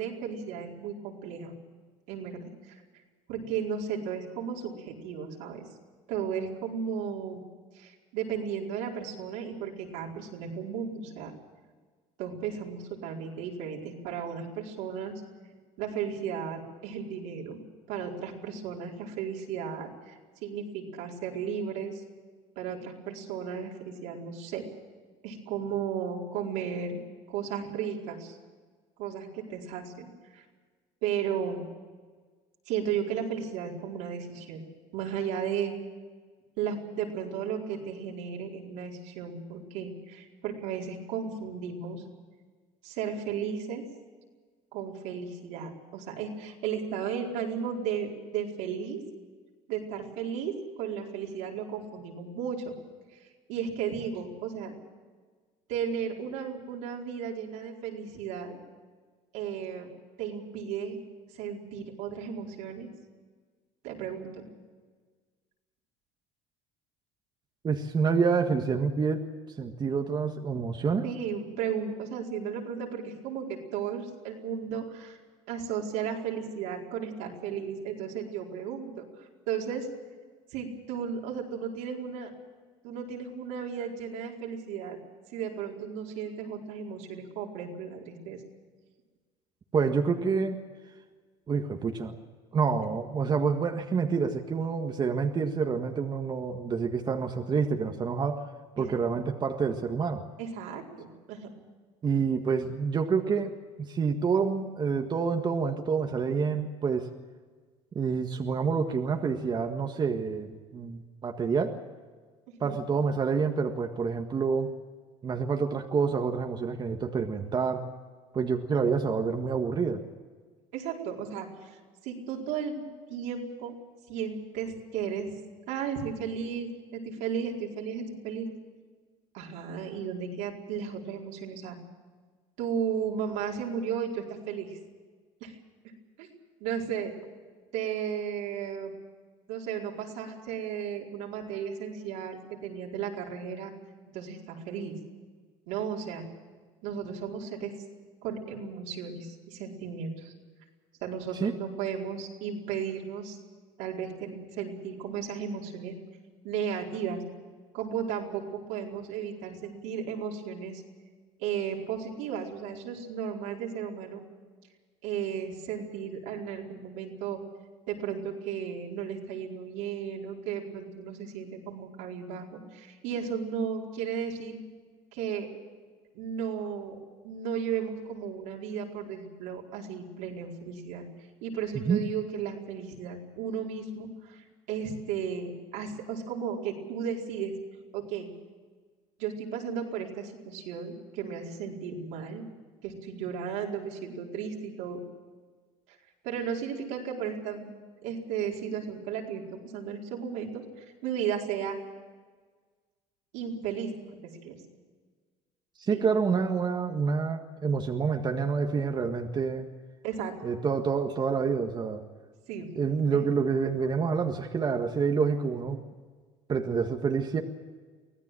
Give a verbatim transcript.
de felicidad es muy compleja, en verdad, porque no sé, todo es como subjetivo, ¿sabes? Todo es como dependiendo de la persona y porque cada persona es un mundo, o sea, todos pensamos totalmente diferentes. Para unas personas la felicidad es el dinero, para otras personas la felicidad significa ser libres, para otras personas la felicidad, no sé, es como comer cosas ricas, cosas que te sacian, pero siento yo que la felicidad es como una decisión, más allá de la- de pronto lo que te genere es una decisión. ¿Por qué? Porque a veces confundimos ser felices con felicidad. O sea, es el estado de ánimo de, de feliz, de estar feliz con la felicidad lo confundimos mucho. Y es que digo, o sea, tener una, una vida llena de felicidad eh, te impide sentir otras emociones, te pregunto. Pues si una vida de felicidad me impide sentir otras emociones. Sí, pregunto, o sea, haciendo la pregunta porque es como que todo el mundo asocia la felicidad con estar feliz. Entonces yo pregunto, entonces, si tú, o sea, tú no tienes una, tú no tienes una vida llena de felicidad, si de pronto no sientes otras emociones como por ejemplo la tristeza. Pues yo creo que, uy, hijo de pucha. No, o sea, pues bueno, es que mentiras, es que uno sería mentirse, realmente uno no decir que está, no está triste, que no está enojado, porque Esa- realmente es parte del ser humano. Exacto. Ajá. Y pues yo creo que si todo, eh, todo en todo momento, todo me sale bien, pues y supongamos lo que una felicidad, no sé, mm, material, para Ujú. si todo me sale bien, pero pues por ejemplo, me hacen falta otras cosas, otras emociones que necesito experimentar, pues yo creo que la vida se va a volver muy aburrida. Exacto, o sea, si tú todo el tiempo sientes que eres, ah, estoy feliz, estoy feliz, estoy feliz, estoy feliz, ajá, ¿y dónde quedan las otras emociones? O sea, tu mamá se murió y tú estás feliz. No sé, te, no sé, no pasaste una materia esencial que tenías de la carrera, entonces estás feliz. No, o sea, nosotros somos seres con emociones y sentimientos. O sea, nosotros Sí, no podemos impedirnos tal vez ten- sentir como esas emociones negativas, como tampoco podemos evitar sentir emociones eh, positivas. O sea, eso es normal de ser humano, eh, sentir en algún momento de pronto que no le está yendo bien o que de pronto uno se siente como cabizbajo. Y eso no quiere decir que no, no llevemos como una vida, por decirlo así, plena en felicidad. Y por eso yo ujú, digo que la felicidad uno mismo, este, hace- es como que tú decides, ok, yo estoy pasando por esta situación que me hace sentir mal, que estoy llorando, me siento triste y todo, pero no significa que por esta este, situación con la que yo estoy pasando en estos momentos, mi vida sea infeliz, por decirlo así. sí, ¿Sí? claro, una, una, una emoción momentánea no define realmente Exacto. eh, todo, todo, toda la vida, o sea, Sí. eh, lo que, lo que veníamos hablando, o sea, es que la verdad sería ilógico uno pretender ser feliz siempre,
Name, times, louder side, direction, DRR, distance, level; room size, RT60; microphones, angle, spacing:
voice 1, 0.0-1.5 2.1-2.8 3.3-5.6 6.1-7.4 7.7-11.3 12.2-15.2 15.8-17.6 17.9-22.0 22.6-24.6 25.2-27.0 27.3-28.4 29.0-30.1 30.3-30.4 31.0-31.6 32.7-34.6 34.9-35.7 36.6-42.0 42.8-43.8 44.7-49.0 49.7-50.5 50.8-52.7 53.5-54.7 55.7-58.6 59.3-59.9 60.2-61.0 61.3-62.9 63.8-64.5 71.0-75.2 75.5-79.9 80.5-82.3 82.8-85.0 85.3-88.4 98.8-98.9 100.4-101.5 112.6-112.8 120.7-121.8 122.0-122.8 123.1-123.7 124.1-125.3 125.7-128.5 129.3-131.8 132.6-134.8 135.4-135.5 136.2-136.3 136.6-137.1 137.7-138.9 139.5-143.7 144.1-144.9 145.7-146.2 146.8-147.7 148.2-150.3 151.0-153.4 153.8-156.0 156.4-157.2 157.7-160.8 161.4-164.2 165.0-167.4 167.9-174.6 175.1-175.5 176.1-177.0 177.2-181.1 181.4-187.5 187.9-188.3 189.2-192.5 192.8-195.0 196.2-201.8 203.3-204.6 205.9-206.0 210.0-210.3 212.5-212.7 213.1-213.2, right 7 dB, 85° right, -1 dB, 4.6 m, -34 dB
voice 2, 67.6-69.2 69.6-71.1 89.7-90.6 91.5-92.1 92.5-98.4 98.8-100.2 102.0-103.5 103.8-107.1 107.9-111.7 112.6-114.7 115.2-117.9 118.3-120.0 151.4-151.5 181.7-182.0 205.8-209.6 210.4-212.0 212.7-215.8 216.5-217.4, right 5 dB, 35° right, 4 dB, 1.7 m, -28 dB
24.5 x 17.0 x 7.7 m, 1.5 s
cardioid pair, 110°, 13 cm